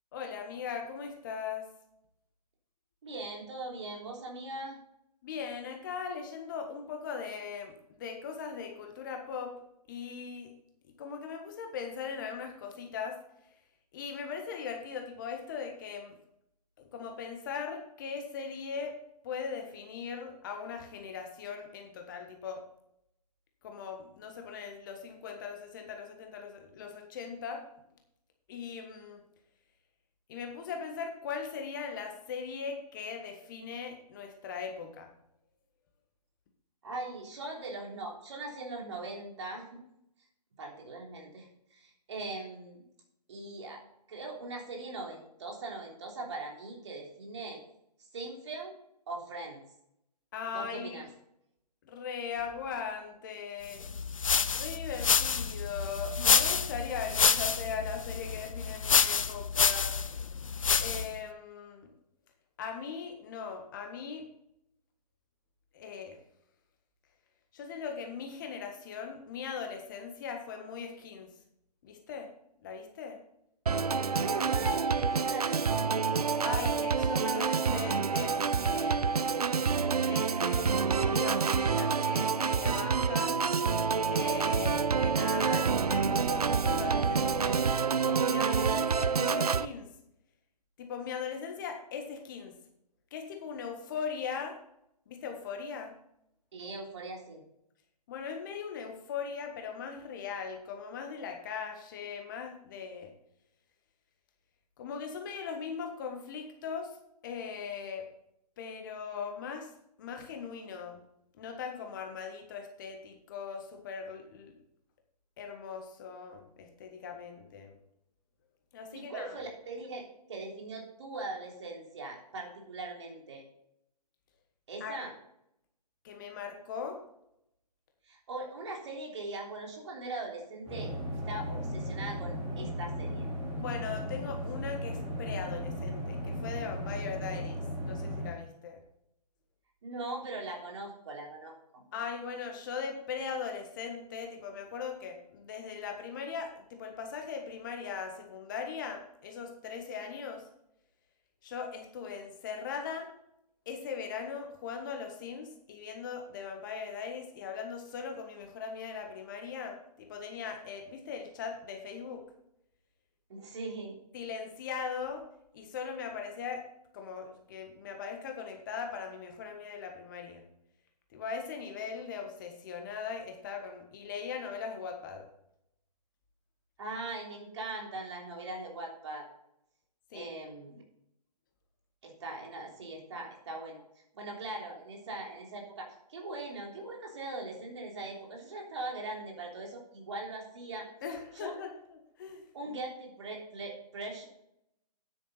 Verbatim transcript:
Hola amiga, ¿cómo estás? Bien, todo bien. ¿Vos, amiga? Bien, acá leyendo un poco de, de cosas de cultura pop y, y como que me puse a pensar en algunas cositas y me parece divertido, tipo esto de que, como pensar qué serie puede definir a una generación en total, tipo, como, no se pone los cincuenta, los sesenta, los setenta, los, los ochenta y... mm, Y me puse a pensar cuál sería la serie que define nuestra época. Ay, yo de los no, yo nací en los noventa, particularmente. Eh, y ah, creo una serie noventosa, noventosa para mí que define Seinfeld o Friends. ¿Vos qué opinás? Ay, re aguante, re divertido. Me gustaría que esa sea la serie que define mi época. Em, a mí, no, a mí, eh, yo siento que mi generación, mi adolescencia fue muy skins. ¿Viste? ¿La viste? Eh, esa no la vi. Ay, es una re serie. Eh, Dios, de la Cecilia Baja. Eh, nada, mi, mi adolescencia es eso. Mi adolescencia es skins. Tipo, mi adolescencia es skins. Que es tipo una euforia. ¿Viste euforia? Sí, Euphoria sí. Bueno, es medio una euforia, pero más real, como más de la calle, más de... Como que son medio los mismos conflictos, eh, pero más, más genuino. No tan como armadito estético, súper hermoso estéticamente. Así ¿Y que cuál fue la nada. serie que definió tu adolescencia particularmente? Ah, ¿Esa? que me marcó. O una serie que digas, bueno, yo cuando era adolescente estaba obsesionada con esta serie. Bueno, tengo una que es preadolescente, que fue de Vampire Diaries. No sé si la viste. No, pero la conozco, la conozco. Ay, bueno, yo de preadolescente, tipo, me acuerdo que desde la primaria, tipo, el pasaje de primaria a secundaria, esos trece años, yo estuve encerrada ese verano jugando a los Sims y viendo The Vampire Diaries y hablando solo con mi mejor amiga de la primaria. Tipo, tenía, eh, ¿viste el chat de Facebook? Sí. Silenciado y solo me aparecía como que me aparezca conectada para mi mejor amiga de la primaria. Tipo, a ese nivel de obsesionada estaba con... Y leía novelas de Wattpad. Ay, me encantan las novelas de Wattpad. Sí. Eh, está, no, sí, está, está bueno. Bueno, claro, en esa, en esa época, qué bueno, qué bueno ser adolescente en esa época. Yo ya estaba grande para todo eso, igual lo hacía. Yo, un guilty pre- ple- pleasure,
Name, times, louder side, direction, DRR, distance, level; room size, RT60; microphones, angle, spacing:
voice 1, 0.1-1.7 5.2-9.5 9.9-10.5 11.0-13.2 13.9-16.2 16.8-18.9 19.2-22.6 23.6-27.6 28.5-29.2 30.3-35.1 50.3-51.0 51.8-53.8 54.5-60.0 60.8-61.9 62.6-64.2 65.7-66.2 67.5-71.3 71.8-72.3 72.6-73.2 76.4-79.3 79.8-83.3 84.1-87.6 88.0-89.9 90.8-92.5 93.1-94.6 95.1-95.9 98.1-103.1 104.8-107.0 107.2-108.0 108.6-109.7 110.0-111.0 111.4-114.6 115.4-117.8 118.7-119.3 124.8-125.0 126.0-127.0 133.6-138.8 141.9-150.5 151.4-153.1 153.6-162.2 164.1-165.2 165.5-166.6 166.9-170.4 171.1-175.2 180.1-180.3 191.0-192.4, left 6 dB, 30° left, 4 dB, 1.5 m, -39 dB
voice 2, 3.0-4.8 36.8-39.8 40.6-42.8 43.3-43.8 44.1-47.6 48.0-48.7 49.1-49.6 50.5-51.1 74.0-76.0 96.5-97.4 118.9-123.4 124.7-125.1 128.1-130.9 131.3-133.3 139.8-141.8 163.3-164.0 176.8-179.3 180.1-180.8 182.0-183.8 184.1-190.9 191.3-191.6 192.5-194.3, right 2 dB, 45° right, 0 dB, 3.3 m, -40 dB
sound 1, 53.8-61.2, left 6 dB, 55° left, 0.7 m, -28 dB
Organ, 73.7-89.7, right 5 dB, 70° right, 0.6 m, -28 dB
sound 2, 130.6-138.3, equal, 20° right, 3.4 m, -36 dB
9.9 x 8.7 x 4.2 m, 0.76 s
figure-of-eight pair, 135°, 21 cm